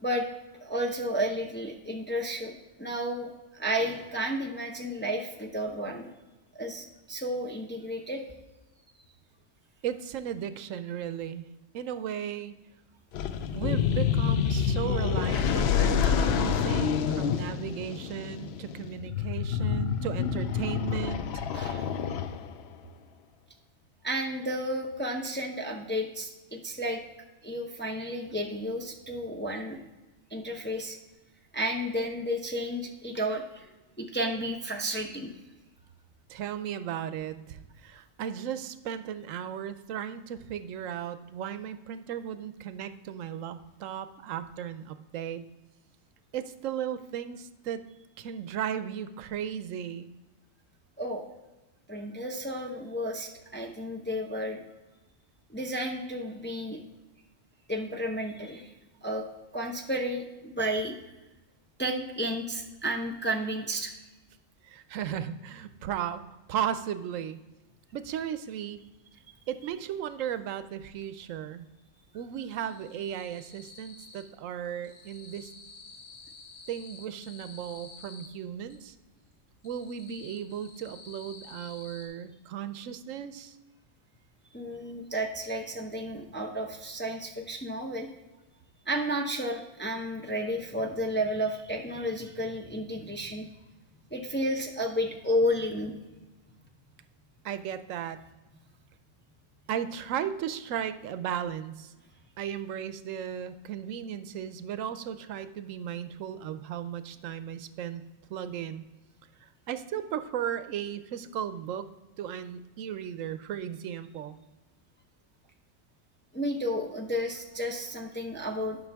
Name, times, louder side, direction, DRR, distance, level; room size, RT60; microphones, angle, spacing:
voice 1, 0.6-6.1 6.5-8.2 21.5-22.0 24.0-27.0 27.4-29.8 30.3-31.0 31.5-33.7 34.0-35.3 51.0-51.3 51.9-54.6 55.5-56.8 57.7-58.7 59.0-59.2 59.5-60.9 61.8-63.9 84.5-88.1 88.9-93.5 94.1-95.9 116.3-118.8, equal, 15° left, 1 dB, 0.5 m, -32 dB
voice 2, 9.8-11.4 11.7-12.6 13.5-21.5 36.3-45.4 46.3-47.8 48.2-50.1 64.6-66.2 66.5-67.4 67.9-68.9 69.5-71.6 72.1-75.5 76.7-78.9 79.6-83.6 97.4-98.2 99.7-101.9 102.4-108.0 108.3-108.8 109.4-111.9 112.2-114.4, right 9 dB, 85° right, 12 dB, 1.0 m, -35 dB
sound 1, 13.1-22.7, left 7 dB, 65° left, 0.7 m, -28 dB
sound 2, 68.8-68.9 69.2-70.5 70.8-71.5 71.7-74.4 74.6-78.8 79.2-82.1, left 4 dB, 90° left, 1.7 m, -50 dB
10.5 x 5.8 x 3.4 m, 1.1 s
omnidirectional pair, 1.3 m